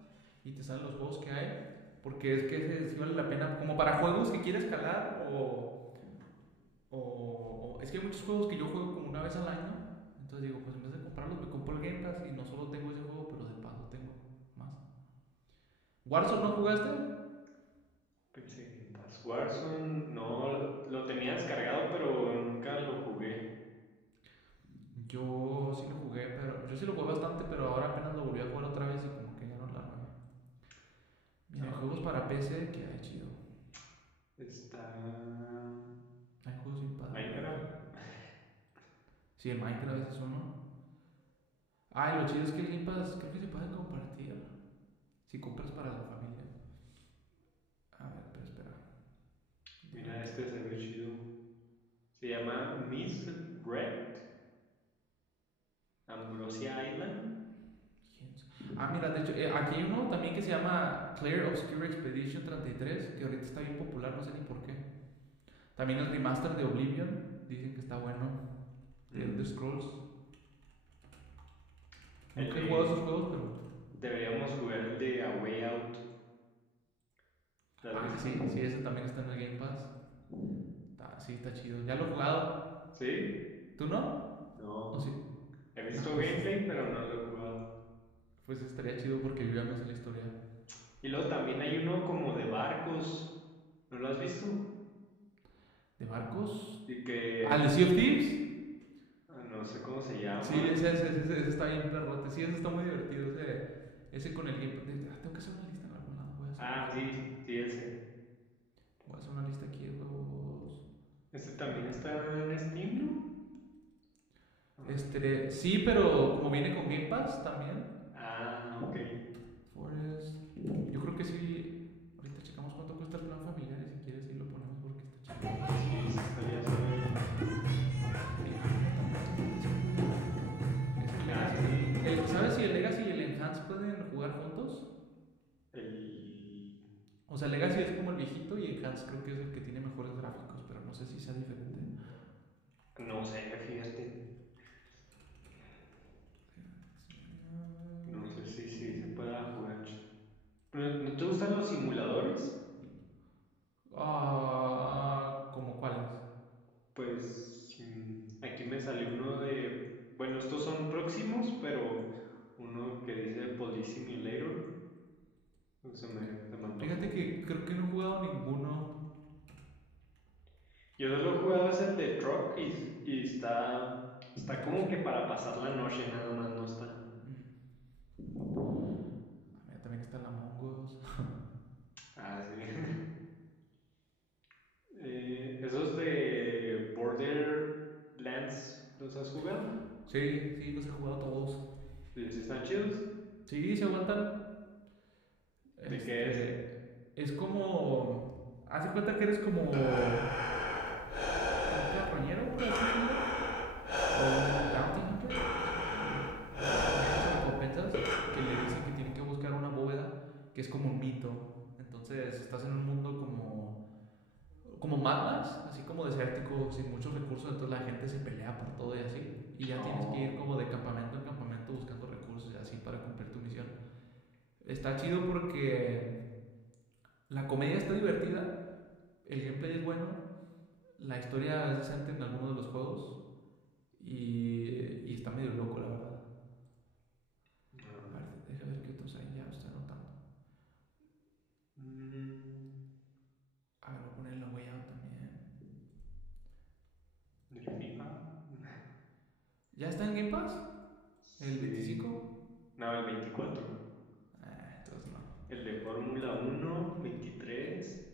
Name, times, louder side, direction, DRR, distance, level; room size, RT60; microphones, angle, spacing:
voice 1, 0.1-1.6 2.0-5.7 6.9-9.8 10.2-14.2 14.6-14.7 16.1-17.0 24.2-24.4 24.9-30.1 31.5-33.4 36.4-37.6 39.4-40.5 41.9-44.5 45.3-46.5 48.0-48.8 49.8-50.2 58.1-64.9 65.5-67.2 67.5-68.4 69.1-70.0 72.3-73.5 77.9-79.9 81.0-82.5 83.8-84.1 84.9-85.1 85.9-86.4 88.5-90.3 96.0-96.8 97.4-98.4 100.4-103.6 104.1-107.1 109.1-110.7 114.8-117.9 119.7-120.4 120.9-121.6 122.2-124.9 125.4-125.7 128.4-130.5 131.0-131.7 132.0-134.8 137.3-142.1 145.1-145.6 147.1-148.5 148.8-149.4 153.9-156.2 166.8-168.9 169.5-169.6 174.5-174.6 174.9-175.1 177.2-177.4 179.6-181.3 189.4-189.5 190.1-191.6 193.5-194.4 195.8-196.5 197.2-198.3 198.7-200.3 201.7-203.2 204.1-206.3 206.6-208.0 208.3-210.1 210.5-211.4 211.8-213.7 214.5-223.7 224.6-226.2 227.3-228.5 229.2-230.2 230.8-233.1 234.0-236.2 238.1-240.1 243.8-245.4 249.8-250.6 251.4-252.1 254.4-255.3, right 3 dB, 65° right, 2 dB, 0.5 m, -36 dB
voice 2, 18.3-23.5 24.7-24.8 31.6-32.0 34.4-35.9 37.1-37.6 37.9-38.3 49.9-51.2 52.2-53.9 54.1-54.2 56.1-57.2 58.6-58.8 69.1-69.5 72.4-72.9 74.0-75.8 77.8-78.5 80.3-80.5 82.9-83.2 84.6-84.9 85.8-87.6 90.7-93.2 93.9-94.5 96.9-97.6 99.3-100.7 106.6-107.9 111.3-113.2 114.8-115.0 118.1-119.2 120.6-120.8 125.8-127.2 131.3-132.1 135.7-136.7 141.7-142.1 143.0-144.1 144.6-144.7 145.5-146.1 148.1-150.0 150.7-152.5 152.8-152.9 157.0-159.7 160.1-164.6 165.8-166.8 167.1-167.2 170.7-173.9 174.5-177.0 178.2-178.9 182.2-183.0 184.9-187.6 188.1-189.7 192.2-193.0 195.8-196.4 206.6-207.2 208.3-208.7 219.7-220.3 237.7-238.2 241.8-242.7 247.5-248.2 248.5-248.8 251.2-252.0 252.8-253.7 255.5-257.9, equal, 10° left, -3 dB, 0.9 m, -38 dB
sound 1, 125.3-132.5, right 2 dB, 10° right, 0.4 m, -34 dB
Breathing, 199.5-209.1, left 1 dB, 55° left, 0.8 m, -35 dB
4.3 x 2.9 x 2.6 m, 1.4 s
cardioid pair, 90°, 20 cm